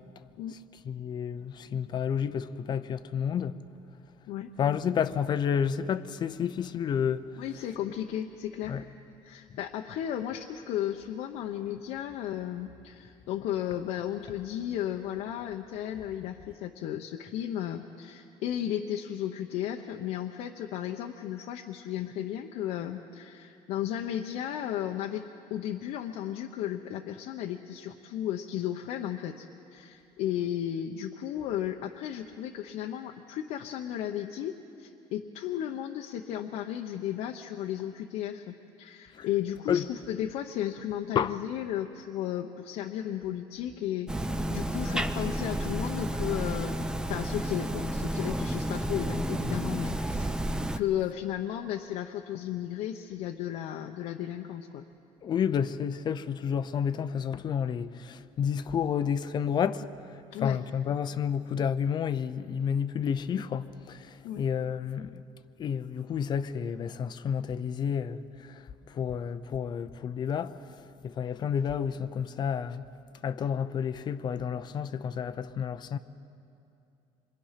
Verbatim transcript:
Ce qui, est, ce qui me paraît logique parce qu'on ne peut pas accueillir tout le monde. Ouais. Enfin, je sais pas trop, en fait, je, je sais pas, c'est difficile. Le... Oui, c'est compliqué, c'est clair. Ouais. Bah, après, euh, moi je trouve que souvent dans les médias, euh, donc euh, bah, on te dit, euh, voilà, un tel, il a fait cette, ce crime euh, et il était sous O Q T F. Mais en fait, par exemple, une fois, je me souviens très bien que euh, dans un média, euh, on avait au début entendu que le- la personne, elle était surtout euh, schizophrène en fait. Et du coup, euh, après, je trouvais que finalement, plus personne ne l'avait dit et tout le monde s'était emparé du débat sur les O Q T F. Et du coup, je trouve que des fois, c'est instrumentalisé le- pour, euh, pour servir une politique et du coup, faire penser à tout le monde que, euh, enfin, ceux qui, ceux qui réfléchissent pas trop, évidemment, que euh, finalement, ben, c'est la faute aux immigrés s'il y a de la, de la délinquance, quoi. Oui, bah c'est c'est ça que je trouve toujours ça embêtant, enfin, surtout dans les discours euh, d'extrême droite, enfin, Ouais, qui n'ont pas forcément beaucoup d'arguments, ils, ils manipulent les chiffres. ouais, Et, euh, et du coup, oui, c'est vrai que c'est bah, c'est instrumentalisé euh, pour, euh, pour, euh, pour le débat. Et, enfin, il y a plein de débats où ils sont comme ça à, à tordre un peu les faits pour aller dans leur sens, et quand ça va pas trop dans leur sens,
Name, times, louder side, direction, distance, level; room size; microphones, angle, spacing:
voice 1, 0.8-3.6 4.6-7.4 8.7-8.9 39.1-39.3 39.7-39.9 41.1-41.4 55.2-65.2 65.6-70.8 71.0-72.9 73.2-76.0, left 7 dB, 40° left, 0.7 m, -30 dB
voice 2, 7.4-8.8 9.2-50.4 50.8-54.8 60.3-60.6 64.2-64.4, left 11 dB, 75° left, 0.9 m, -34 dB
sound 1, 44.1-50.8, right 1 dB, 5° right, 0.6 m, -31 dB
27.0 x 22.0 x 5.8 m
cardioid pair, 140°, 12 cm